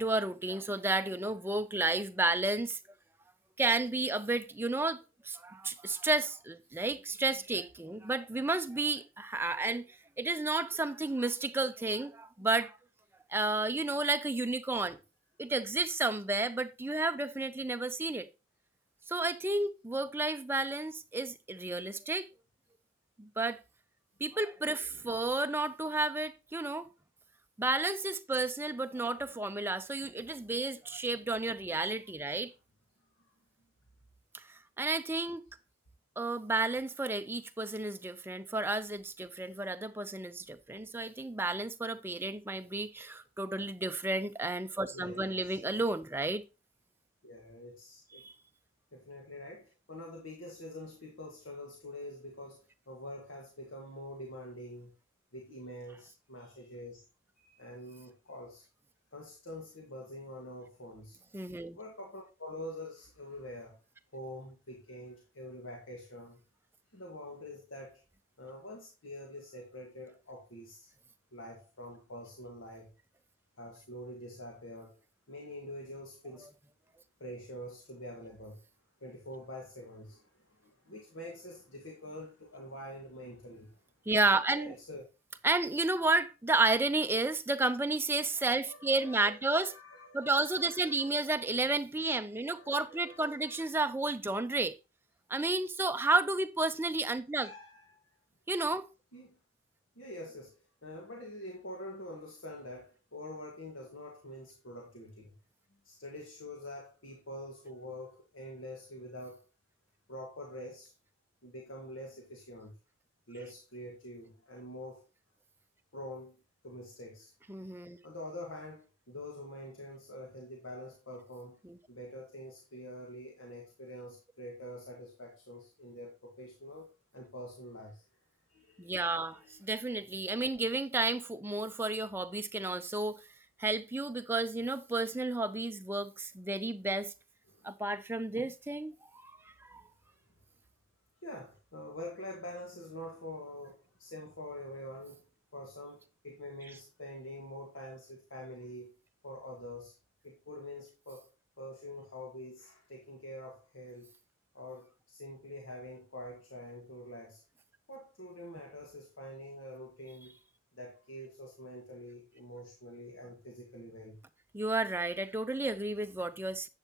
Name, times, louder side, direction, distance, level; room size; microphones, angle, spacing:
voice 1, 0.0-2.8 3.6-5.0 5.2-12.8 13.3-15.0 15.4-18.3 19.1-22.3 23.2-23.6 24.2-26.9 27.6-32.5 34.3-35.4 36.2-46.4 48.1-48.3 61.3-61.8 84.1-84.7 85.4-89.7 90.1-94.7 95.3-97.5 98.5-98.9 117.5-118.0 121.6-121.8 128.8-133.2 133.6-137.1 137.6-139.8 164.5-166.7, right 2 dB, 10° right, 0.5 m, -32 dB
voice 2, 44.9-45.6 47.2-48.3 48.9-54.9 55.3-57.0 57.3-58.6 59.1-61.2 61.7-63.8 64.1-66.4 66.9-68.0 68.4-70.9 71.3-72.9 73.6-75.0 75.3-76.5 77.2-78.6 79.0-83.8 84.2-85.0 88.7-91.6 92.5-93.8 97.4-98.1 99.1-99.4 99.9-105.3 105.8-109.5 110.1-110.9 111.4-112.8 113.3-115.0 115.9-116.4 116.6-117.3 118.0-121.6 121.9-128.0 128.5-129.6 137.5-137.7 141.2-148.9 149.2-149.9 150.2-151.3 151.6-154.1 154.5-157.4 157.9-160.4 160.7-164.2, left 1 dB, 80° left, 1.8 m, -46 dB
10.5 x 8.2 x 2.9 m
head